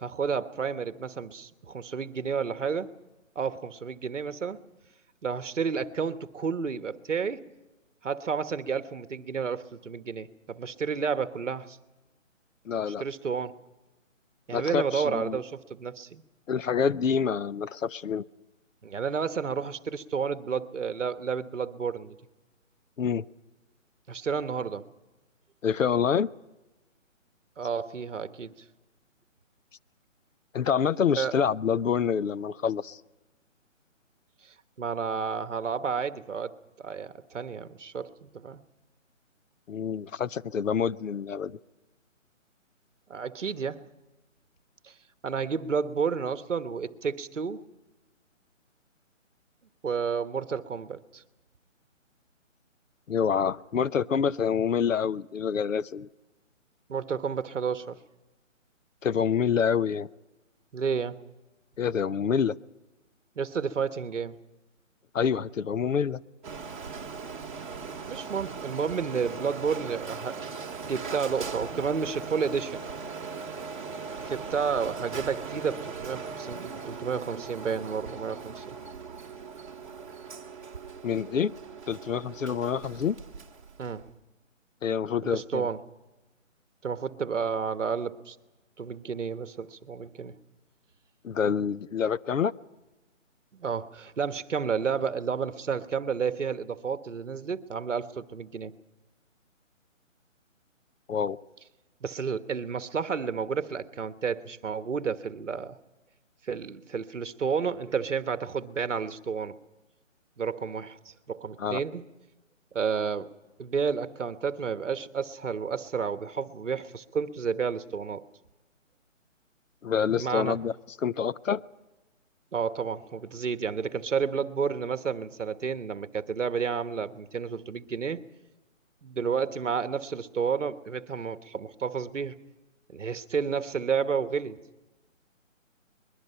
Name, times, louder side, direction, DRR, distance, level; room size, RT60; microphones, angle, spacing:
voice 1, 0.0-2.9 3.3-4.6 5.2-7.4 8.0-11.8 13.0-13.5 14.5-16.2 18.8-22.2 24.1-24.8 27.6-28.5 31.1-31.3 34.8-38.6 43.1-43.8 44.8-44.9 45.2-47.6 49.8-51.2 56.9-58.0 60.7-61.2 63.4-64.4 67.8-70.4 70.8-72.9 74.3-78.8 83.8-84.1 85.2-85.8 86.8-88.4 88.8-90.3 93.5-98.7 102.0-105.8 106.5-109.6 110.4-112.0 112.7-113.3 113.6-118.2 120.2-120.6 122.5-128.2 129.0-132.3 132.9-134.6, right 6 dB, 65° right, 11 dB, 1.3 m, -31 dB
voice 2, 12.6-13.0 14.5-15.4 16.5-18.2 23.0-23.2 25.6-26.3 30.5-33.0 39.7-41.6 53.1-56.1 59.0-60.1 61.8-62.6 65.1-66.2 81.0-81.5 81.9-83.2 84.8-85.7 91.2-92.5 101.1-101.4 111.6-111.8 119.8-120.7 121.0-121.6, left 7 dB, 75° left, 17 dB, 0.8 m, -27 dB
Printer, 66.4-84.1, right 5 dB, 40° right, 1.8 m, -39 dB
24.0 x 22.0 x 5.6 m, 1.1 s
hypercardioid pair, 175°, 39 cm